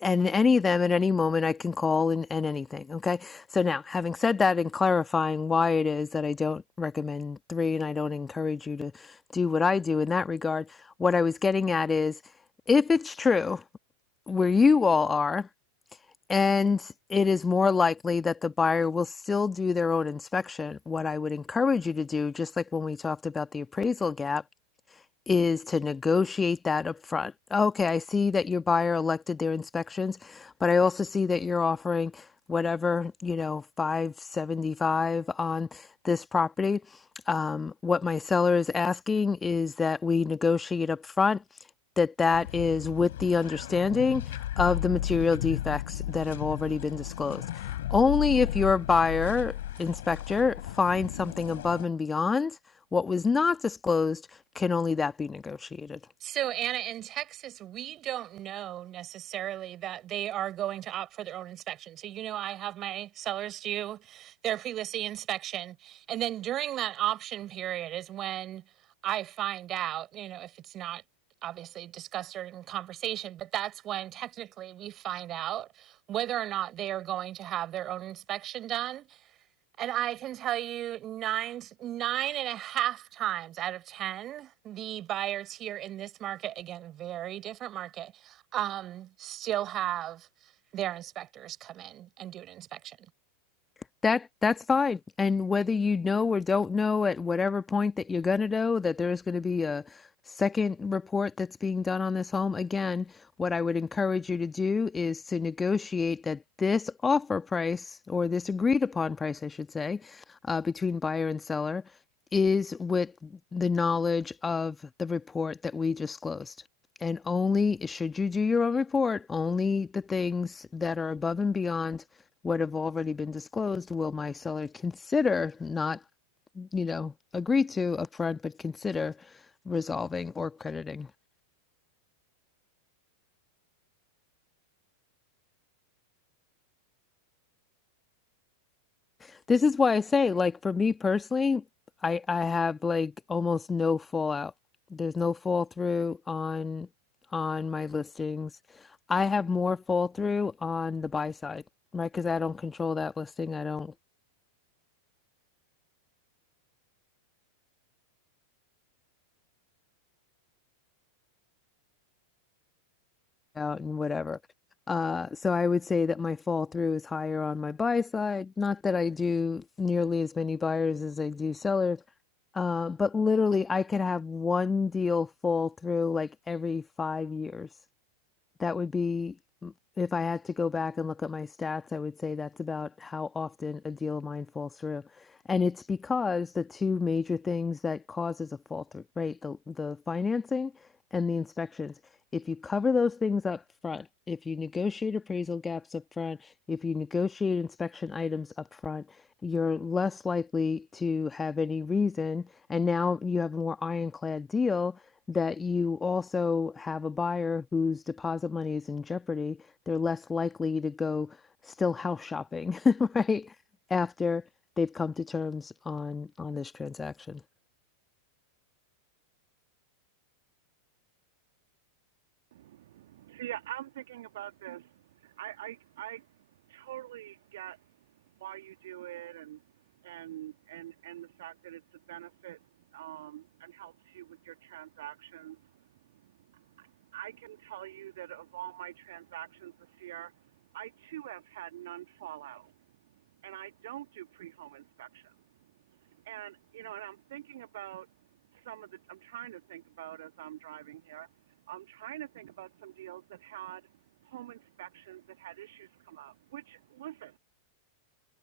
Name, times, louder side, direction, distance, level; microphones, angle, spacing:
voice 1, 0.0-12.2 12.7-13.6 14.3-15.5 16.3-24.4 25.3-41.4 42.0-52.6 52.9-54.2 54.5-56.0 94.0-111.8 112.3-116.5 117.0-122.0 122.4-126.0 126.5-129.3 129.6-131.1 139.2-141.6 142.0-144.5 144.9-146.9 147.3-148.5 149.1-151.6 151.9-153.9 163.5-164.4 164.9-172.0 172.5-177.7 178.6-179.3 179.6-185.0 185.5-190.7 191.1-191.9 192.3-199.0 199.4-205.0 205.3-209.6 209.9-211.4 211.7-213.5 213.9-214.4 214.8-217.4, left 5 dB, 15° left, 1.5 m, -28 dB
sound 1, 42.3-51.8, left 12 dB, 60° left, 4.7 m, -35 dB
voice 2, 56.2-68.6 69.0-71.0 71.4-79.2 79.8-90.3 90.7-93.0, right 12 dB, 30° right, 6.1 m, -34 dB
voice 3, 222.5-257.4, right 13 dB, 55° right, 1.8 m, -45 dB
figure-of-eight pair, 90°, 0 cm